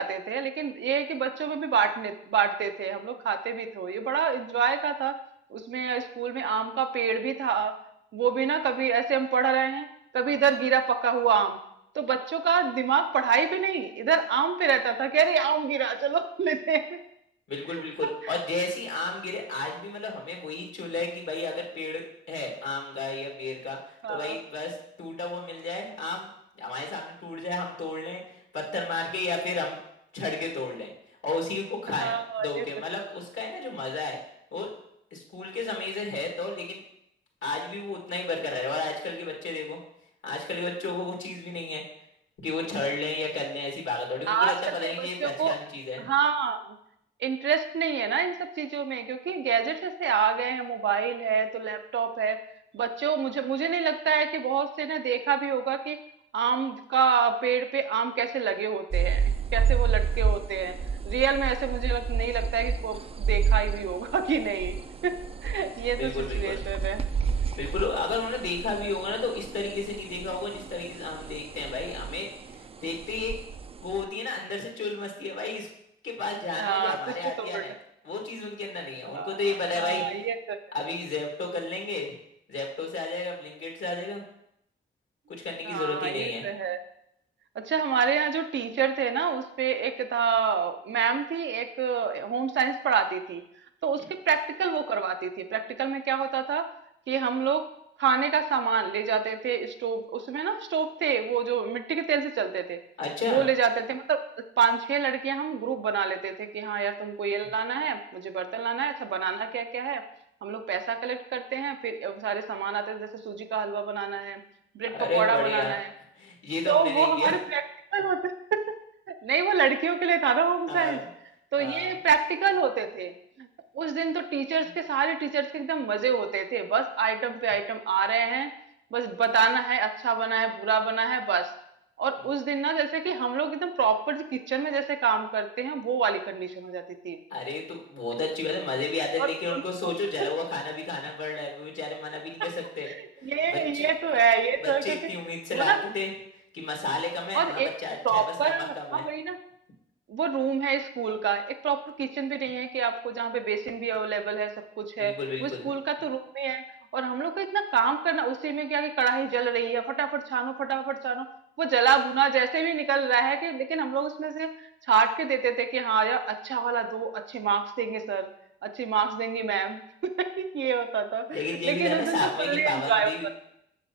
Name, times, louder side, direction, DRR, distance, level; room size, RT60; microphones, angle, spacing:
voice 1, 0.0-5.2 5.5-7.8 8.1-9.9 10.1-11.6 11.9-17.0 17.7-18.3 24.0-24.4 32.0-32.7 44.3-45.5 46.0-46.8 47.2-52.4 52.7-56.0 56.3-60.8 61.0-64.7 65.0-67.0 76.6-77.7 79.1-80.6 85.7-86.8 87.6-93.4 93.8-96.7 97.1-97.7 98.0-102.8 103.2-104.2 104.6-110.0 110.4-114.4 114.7-115.9 116.7-117.6 117.9-118.6 119.1-121.0 121.5-123.5 123.7-128.5 128.9-131.5 132.0-137.2 139.2-139.9 142.4-142.5 142.9-145.0 145.5-145.8 147.3-147.7 148.0-149.4 150.1-155.1 155.4-156.6 156.9-161.3 161.6-164.5 164.9-168.3 168.6-173.3, right 7 dB, 70° right, 9 dB, 0.6 m, -27 dB
voice 2, 17.5-23.8 24.1-26.3 26.6-28.2 28.5-29.8 30.1-30.9 31.2-32.1 32.4-34.2 34.5-34.7 35.1-36.8 37.4-39.8 40.2-41.8 42.4-46.1 66.0-66.6 67.6-73.3 73.8-75.7 76.0-77.7 78.0-80.0 80.7-82.1 82.5-84.2 85.3-86.5 103.0-103.5 114.9-115.7 116.2-117.3 120.7-121.0 121.6-121.9 137.3-142.9 143.5-143.8 144.6-146.1 146.5-149.0 155.0-155.7 171.3-173.3, left 3 dB, 80° left, -1 dB, 1.7 m, -32 dB
sound 1, 58.9-74.0, right 7 dB, 30° right, 0.3 m, -29 dB
7.4 x 6.5 x 2.7 m, 0.76 s
supercardioid pair, 45°, 20 cm